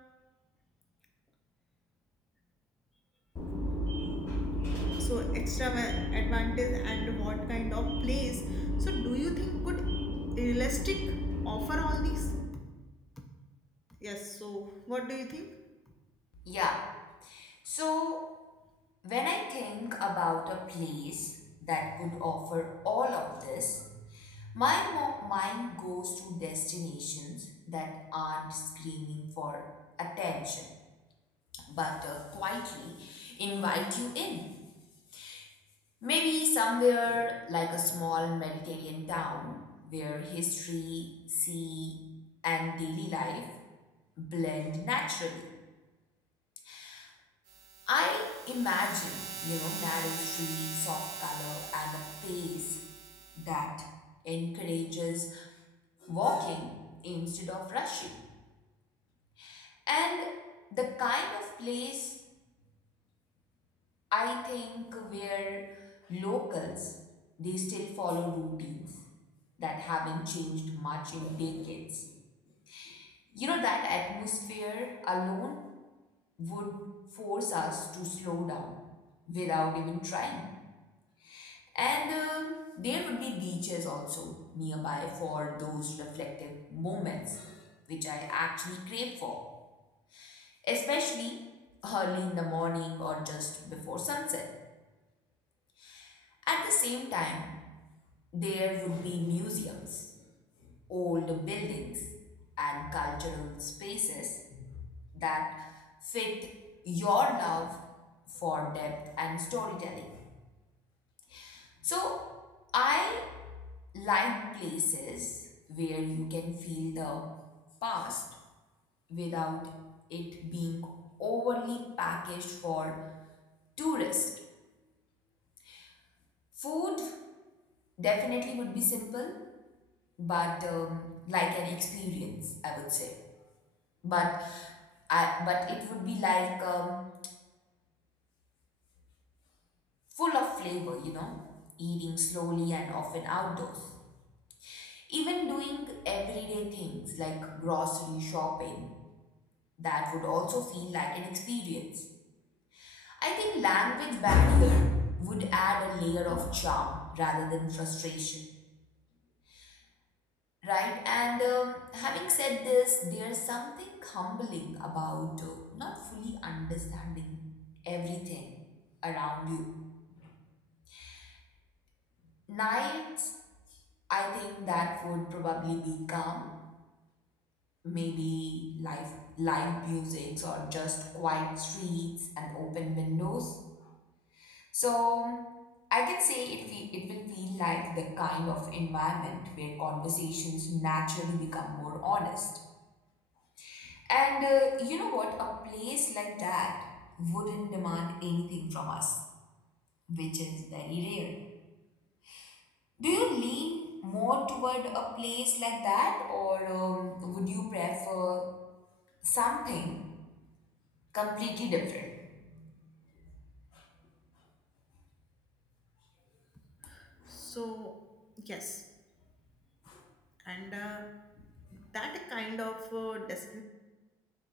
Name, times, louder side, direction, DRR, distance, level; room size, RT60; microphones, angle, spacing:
sound 1, 3.4-12.4, left 1 dB, 25° left, 0.9 m, -33 dB
voice 1, 5.0-9.9 10.4-11.1 11.4-12.3 14.0-15.5 216.9-218.0 218.4-218.8 220.4-221.1 221.7-223.6, left 1 dB, ahead, 2 dB, 0.3 m, -37 dB
voice 2, 16.5-16.9 17.2-18.3 19.0-29.6 30.0-30.7 31.5-34.5 35.1-35.5 36.0-42.0 42.4-43.5 44.2-45.5 46.6-47.1 47.9-52.8 53.4-53.9 54.2-55.5 56.0-56.8 57.0-58.2 59.4-60.3 60.7-62.2 64.1-66.9 67.4-68.9 69.6-72.1 72.7-75.6 76.4-76.9 77.1-78.8 79.3-80.5 81.2-89.4 90.1-91.4 91.8-94.5 95.8-96.2 96.5-97.5 98.3-100.1 100.6-102.0 102.6-104.7 105.1-105.8 106.0-106.5 106.8-107.8 108.4-110.3 111.3-112.2 112.7-113.3 113.9-115.4 115.7-117.3 117.8-118.2 119.1-119.7 120.1-120.9 121.2-123.1 123.8-124.3 125.7-125.9 126.6-127.1 128.0-129.4 130.2-133.2 134.0-134.7 135.1-137.0 140.2-141.4 141.8-143.9 144.6-148.9 149.8-152.0 152.7-158.4 159.5-159.8 160.6-167.4 167.8-168.5 169.0-169.7 170.1-170.3 170.9-171.4 172.5-173.3 174.1-176.5 177.8-183.6 184.4-185.5 185.9-192.5 193.6-196.8 197.2-199.2 200.1-201.4 202.2-202.6 203.0-208.5 209.2-210.0 211.1-212.7 213.7-213.8 217.2-217.6 219.9-220.0, left 4 dB, 60° left, 2 dB, 0.7 m, -33 dB
sound 2, 47.5-53.7, right 7 dB, 50° right, 0.6 m, -42 dB
6.6 x 3.0 x 2.3 m, 1.2 s
cardioid pair, 155°, 9 cm